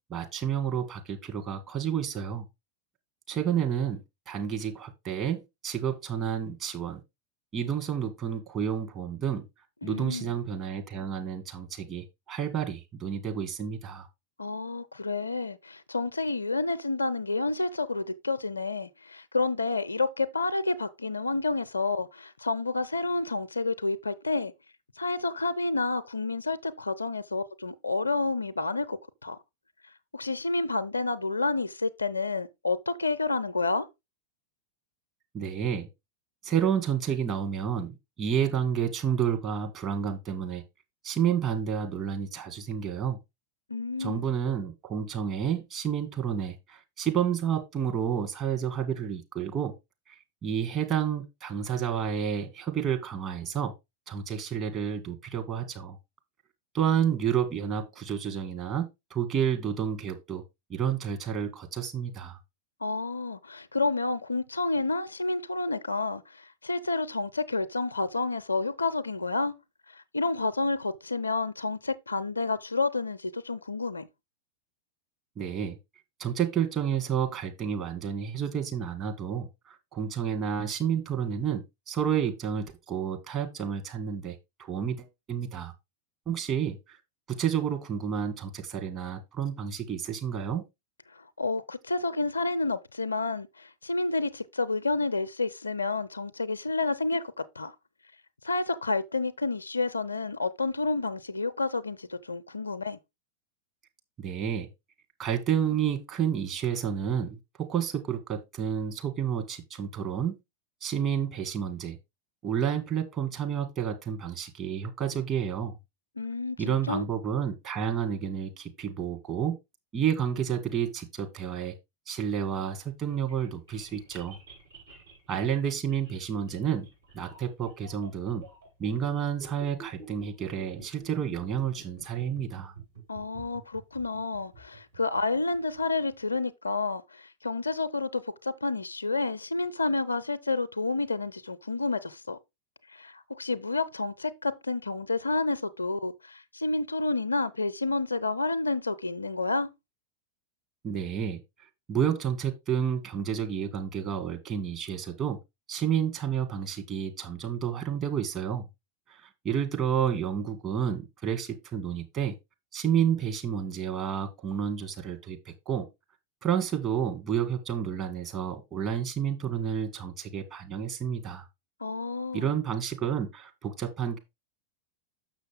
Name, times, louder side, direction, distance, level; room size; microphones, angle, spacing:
voice 1, 0.1-2.4 3.3-4.0 4.3-7.0 7.5-9.5 9.8-14.1 35.3-35.9 36.4-40.6 41.0-43.2 44.0-49.7 50.4-53.7 54.1-56.0 56.7-60.4 60.7-62.4 75.4-75.8 76.2-85.7 86.3-87.0 87.3-90.6 104.2-104.7 105.2-110.4 110.8-112.0 112.4-115.7 116.6-119.5 119.9-121.7 122.1-124.4 125.3-126.9 127.1-128.4 128.8-132.7 150.8-151.4 151.9-155.4 155.7-158.6 159.1-162.3 162.7-165.9 166.4-171.4 172.3-174.2, right 8 dB, 30° right, 1.5 m, -30 dB
voice 2, 9.8-10.4 14.4-24.5 25.0-29.4 30.1-33.9 43.7-44.3 62.8-69.5 69.9-74.1 91.4-97.7 98.4-103.0 116.2-117.0 133.1-142.4 142.9-149.7 171.8-172.6, left 3 dB, 80° left, 0.5 m, -30 dB
Noise Design, 122.5-136.4, right 5 dB, 75° right, 4.3 m, -49 dB
6.7 x 6.2 x 3.4 m
figure-of-eight pair, 90°, 0 cm